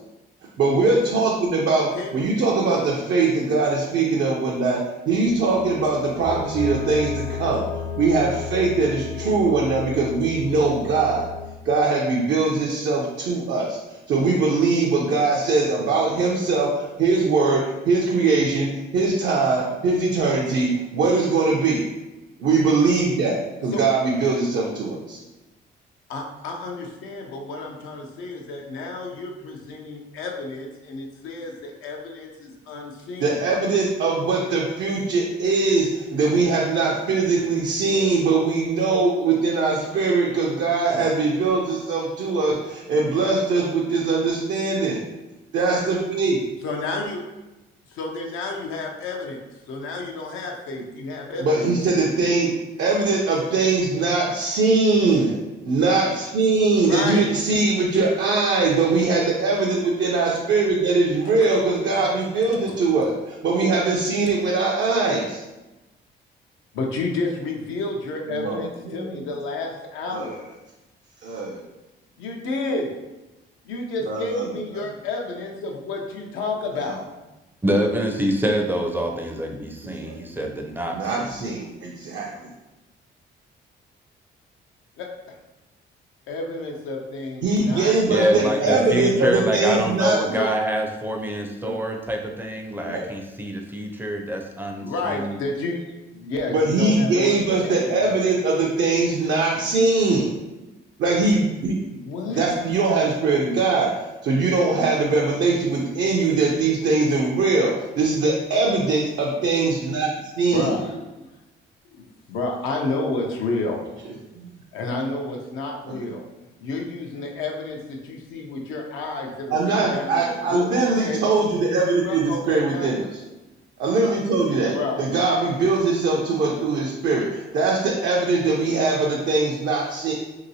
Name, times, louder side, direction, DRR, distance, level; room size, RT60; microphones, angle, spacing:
voice 1, 0.6-11.3 11.6-21.8 22.4-25.2 33.2-45.0 45.5-46.4 51.4-52.5 52.8-55.4 55.6-65.4 68.3-69.3 70.1-70.3 71.2-71.6 74.1-74.5 76.8-76.9 79.8-80.2 80.9-82.5 87.4-90.2 91.6-91.7 92.7-93.1 96.5-100.3 101.0-101.8 102.3-110.8 114.3-114.5 115.9-116.1 119.5-123.2 123.8-130.1, right 3 dB, 65° right, -2 dB, 0.5 m, -21 dB
voice 2, 1.8-2.1 23.7-23.8 26.1-33.4 46.6-47.2 47.9-49.4 49.7-51.6 56.8-57.2 66.7-70.4 72.2-72.9 73.6-77.0 85.0-85.1 86.3-88.0 88.4-88.9 90.4-90.5 94.8-95.8 96.1-98.3 102.0-102.4 110.4-111.3 112.0-113.8 114.7-116.3 116.6-120.7 121.0-121.2 122.0-123.0 124.7-125.0, left 3 dB, 85° left, 1 dB, 0.6 m, -30 dB
sound 1, 5.2-11.6, left 6 dB, 45° left, 0.5 m, -33 dB
voice 3, 77.6-81.3 88.1-95.4, equal, 10° right, 2 dB, 0.4 m, -25 dB
2.9 x 2.8 x 2.7 m, 1.0 s
cardioid pair, 90°, 20 cm